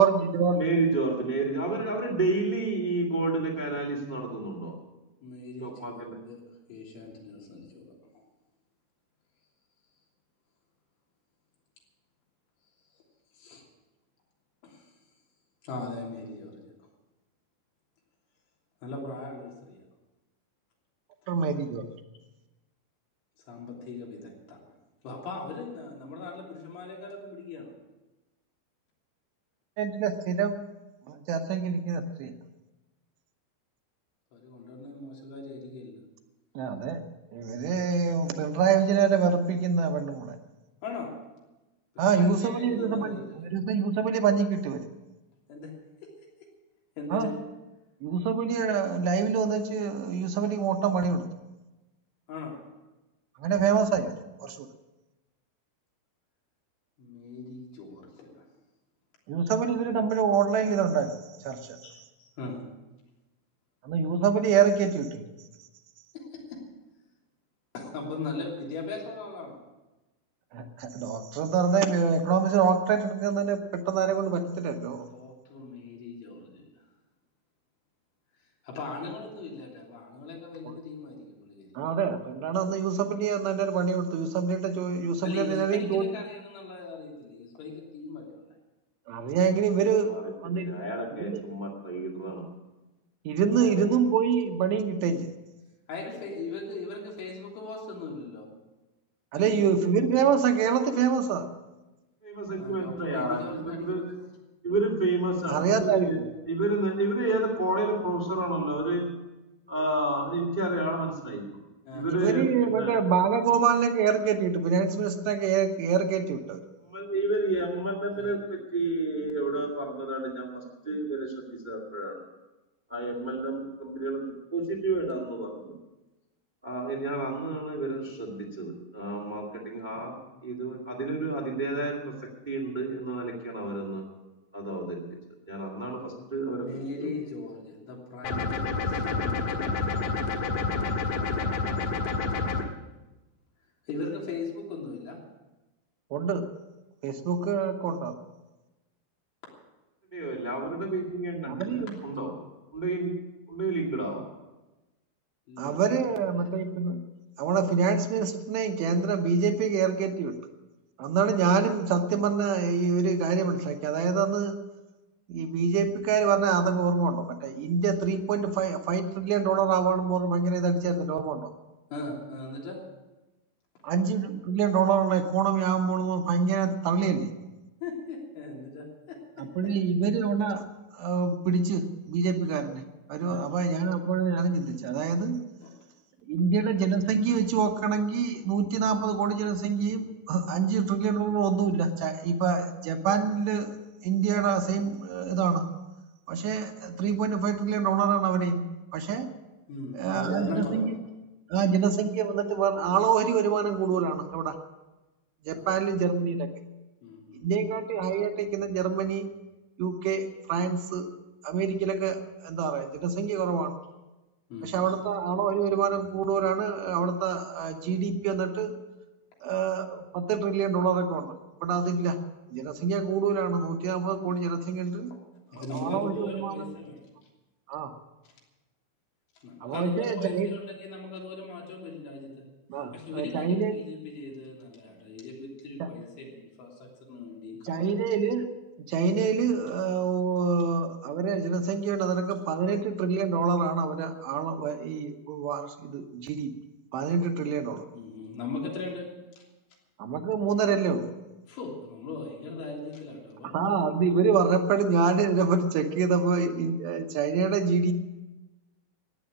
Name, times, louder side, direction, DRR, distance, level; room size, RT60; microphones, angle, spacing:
voice 1, 0.0-0.6 21.3-21.9 29.8-30.6 31.1-32.3 36.6-37.0 37.3-40.4 42.0-44.9 47.1-47.3 48.0-51.2 53.4-54.2 54.4-54.7 59.3-61.8 63.8-65.3 70.5-75.1 81.7-86.1 89.1-90.8 91.1-91.4 93.3-95.3 99.3-101.5 105.5-106.3 112.1-116.6 146.1-146.5 147.0-148.1 151.5-152.0 155.6-157.0 157.4-160.4 161.0-164.6 165.3-171.5 173.8-177.3 179.4-180.6 180.9-182.8 183.1-185.4 186.3-193.8 194.0-195.7 196.3-198.7 198.9-199.3 199.9-200.9 201.5-204.6 205.5-206.5 207.4-209.3 209.8-211.1 211.4-213.8 214.6-218.7 219.4-221.3 221.6-222.2 222.5-225.1 225.7-226.6 227.7-227.9 229.6-230.5 232.7-233.8 235.8-235.9 237.6-238.5 238.9-246.5 246.9-247.8 250.0-251.1 253.4-257.9, right 6 dB, 75° right, 5 dB, 3.1 m, -26 dB
voice 2, 0.5-4.7 5.6-6.2 89.8-92.4 102.2-104.0 104.6-109.1 109.7-111.4 111.9-112.9 116.8-122.2 122.9-124.2 124.5-125.7 126.6-130.1 130.4-132.1 132.4-134.0 134.5-135.0 135.5-136.7 137.0-137.1 150.1-152.3 152.7-153.1 153.5-154.2, right 2 dB, 35° right, 0 dB, 0.7 m, -30 dB
voice 3, 5.2-6.4 6.7-7.9 13.3-13.7 14.6-14.9 15.6-16.7 18.8-19.8 23.5-24.6 25.0-27.7 34.3-36.0 40.8-41.1 42.0-43.4 45.5-45.7 46.0-46.1 47.0-47.3 52.3-52.6 57.0-58.5 61.8-62.6 66.1-66.6 67.7-69.6 75.1-76.7 78.6-81.8 85.2-88.4 93.6-93.7 95.9-98.5 99.4-99.7 102.6-104.3 111.9-112.1 118.1-118.3 136.6-139.8 143.9-145.2 155.5-156.3 171.9-172.8 177.8-179.7 183.2-183.4 185.6-185.7 199.7-200.9 205.5-205.7 207.0-207.6 214.5-215.0 225.5-227.1 229.4-232.5 232.9-237.9 247.9-249.1 249.4-249.5 251.5-253.5, left 3 dB, 85° left, -2 dB, 5.7 m, -39 dB
sound 1, 138.2-142.6, left 4 dB, 55° left, 2.8 m, -28 dB
15.0 x 9.8 x 8.5 m, 1.1 s
omnidirectional pair, 5.3 m